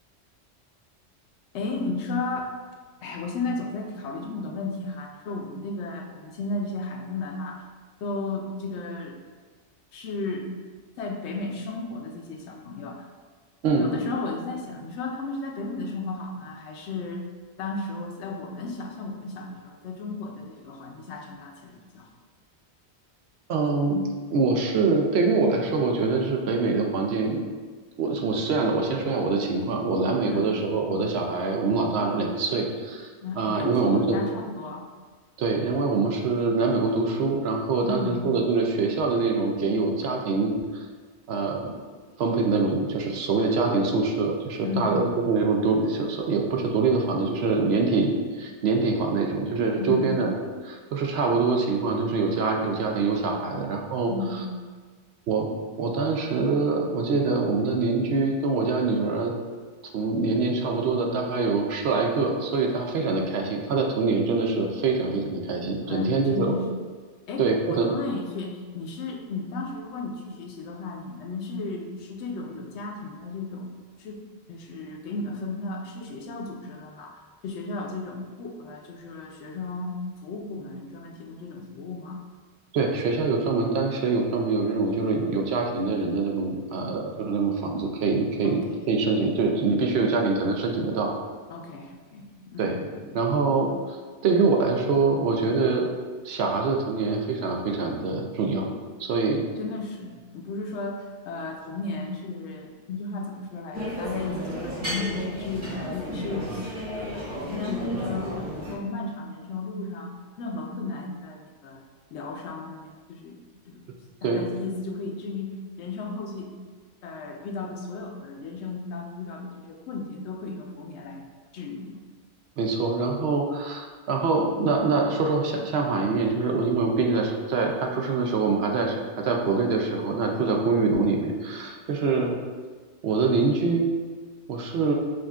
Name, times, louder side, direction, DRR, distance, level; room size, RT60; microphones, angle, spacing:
voice 1, 1.5-2.5 3.0-7.6 8.0-9.2 9.9-10.5 11.0-13.0 13.8-17.2 17.6-22.1 30.2-30.5 33.2-34.9 37.8-38.3 44.6-45.1 49.8-50.2 54.1-54.5 65.9-66.6 67.3-73.7 74.0-74.2 74.5-80.0 80.2-82.2 88.4-88.8 91.5-93.4 99.3-106.7 107.1-111.8 112.1-113.9 114.2-116.5 117.0-121.2 121.5-122.0, left 3 dB, 80° left, 2 dB, 0.9 m, -34 dB
voice 2, 23.5-27.4 28.0-33.1 33.4-34.2 35.4-40.9 41.3-41.7 42.2-50.3 50.6-54.1 55.3-55.5 55.8-59.3 59.9-66.5 67.4-68.0 82.7-88.6 88.9-91.1 92.6-92.8 93.1-94.0 94.2-95.9 96.2-98.7 99.0-99.4 114.2-114.4 122.6-132.4 133.0-133.9 134.5-134.9, right 4 dB, 75° right, 1 dB, 0.8 m, -24 dB
sound 1, 103.7-108.7, equal, 25° right, 1.5 m, -32 dB
6.2 x 2.4 x 2.3 m, 1.5 s
omnidirectional pair, 1.1 m